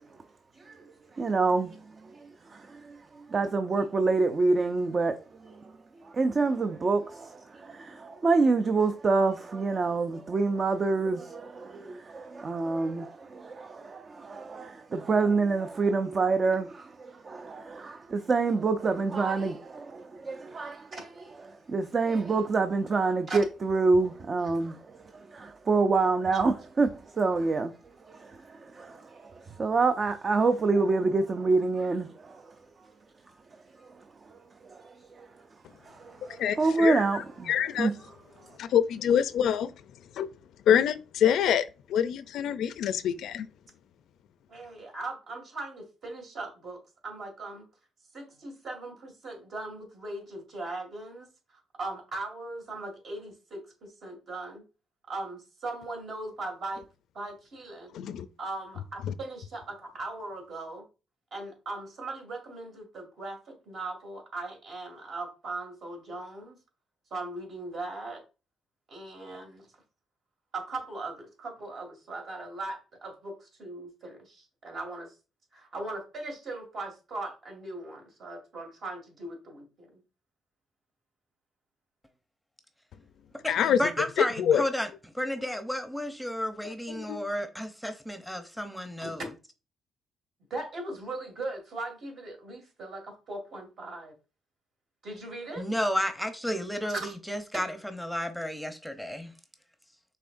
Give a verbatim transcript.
you know, got some work-related reading, but in terms of books, my usual stuff, you know, The Three Mothers, um, The President and the Freedom Fighter, the same books I've been trying to, the same books I've been trying to get through um, for a while now. So yeah, so I, I, I hopefully will be able to get some reading in. Okay, over fair, and out. Fair enough. I hope you do as well. Bernadette, what do you plan on reading this weekend? Hey, I'm trying to finish up books. I'm like um sixty-seven percent done with Rage of Dragons. Um, Hours, I'm like eighty-six percent done. Um, Someone Knows by Vi by Keelan. Um, I finished that like an hour ago. And um, somebody recommended the graphic novel I Am Alfonso Jones, so I'm reading that, and a couple of others, couple of others. So I got a lot of books to finish, and I want to, I want to finish them before I start a new one. So that's what I'm trying to do with the weekend. Ber I'm sorry, hold on, Bernadette. What was your rating or assessment of Someone Knows? That it was really good, so I give it at least a, like a four point five. Did you read it? No, I actually literally just got it from the library yesterday.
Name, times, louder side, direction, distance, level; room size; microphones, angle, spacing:
voice 1, 1.2-1.7 2.5-3.0 3.3-5.5 6.0-20.9 21.7-24.8 25.1-27.7 28.1-32.4 34.7-35.3 35.9-37.5 37.8-37.9, right 3 dB, 40° right, 0.5 m, -27 dB
voice 2, 36.4-37.9 38.6-39.7 40.2-40.3 40.7-43.5 57.9-58.3 83.5-83.8 84.4-84.6 86.6-87.2, left 9 dB, 75° left, 0.4 m, -26 dB
voice 3, 44.5-47.6 48.1-54.6 55.1-56.8 57.1-58.0 58.4-60.8 61.3-66.6 67.1-68.2 68.9-69.7 70.5-75.1 75.5-80.0 89.0-89.1 90.5-94.1 95.0-95.7 96.9-97.1, right 2 dB, 60° right, 2.2 m, -39 dB
voice 4, 83.4-84.9 85.1-89.2 95.6-99.3, equal, ahead, 0.7 m, -32 dB
5.6 x 3.5 x 2.6 m
cardioid pair, 90°, 0 cm